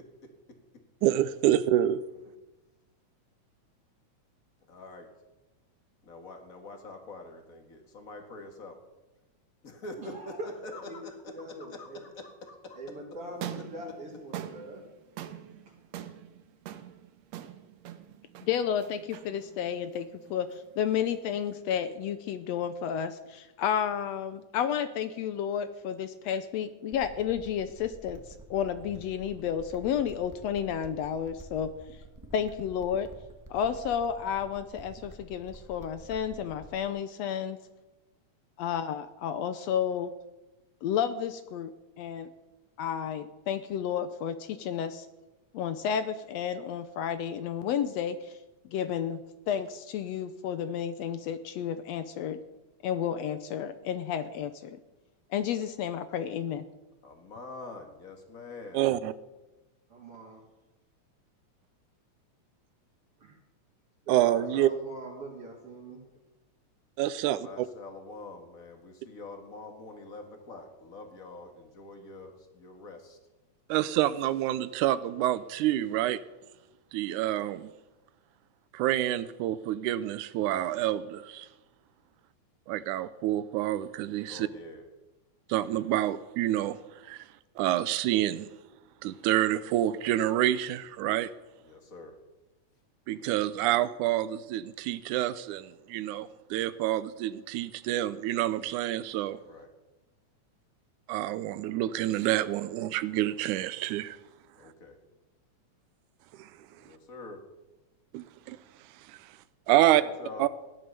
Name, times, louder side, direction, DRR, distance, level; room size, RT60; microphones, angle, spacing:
voice 1, 1.0-2.0 58.7-59.1 64.1-64.7 67.0-67.7 73.7-76.2 76.9-77.7 78.7-81.5 82.7-84.5 85.5-86.8 87.1-87.2 87.6-88.5 89.0-91.3 93.1-99.4 101.1-104.2 106.4-106.5 108.1-108.6 109.1-109.2 109.7-110.0 110.4-110.5, right 13 dB, 85° right, 16 dB, 2.2 m, -27 dB
voice 2, 4.7-5.1 6.0-8.7 9.6-10.3 10.6-11.3 11.6-12.8 57.0-58.9 64.5-64.7 67.3-73.2 84.3-84.8 91.6-92.1 99.4-99.7 104.6-105.0 106.8-107.4 109.8-110.5, left 2 dB, 35° left, 5 dB, 1.8 m, -45 dB
voice 3, 10.0-11.0 11.3-12.0 12.7-14.8 59.9-60.4 63.2-63.3 64.1-66.0, right 1 dB, 50° right, -4 dB, 3.4 m, -42 dB
sound 1, 13.3-21.6, right 11 dB, 70° right, 1.9 m, -44 dB
voice 4, 18.4-20.5 20.8-28.2 28.5-31.7 32.3-33.1 33.5-37.6 38.6-40.1 40.8-41.7 42.0-42.3 42.8-45.1 45.5-48.2 48.7-52.4 52.8-54.8 55.3-56.6, left 8 dB, 75° left, 11 dB, 1.7 m, -31 dB
sound 2, 26.9-36.9, right 1 dB, 25° right, 0.4 m, -49 dB
16.5 x 11.0 x 6.7 m, 1.1 s
omnidirectional pair, 3.4 m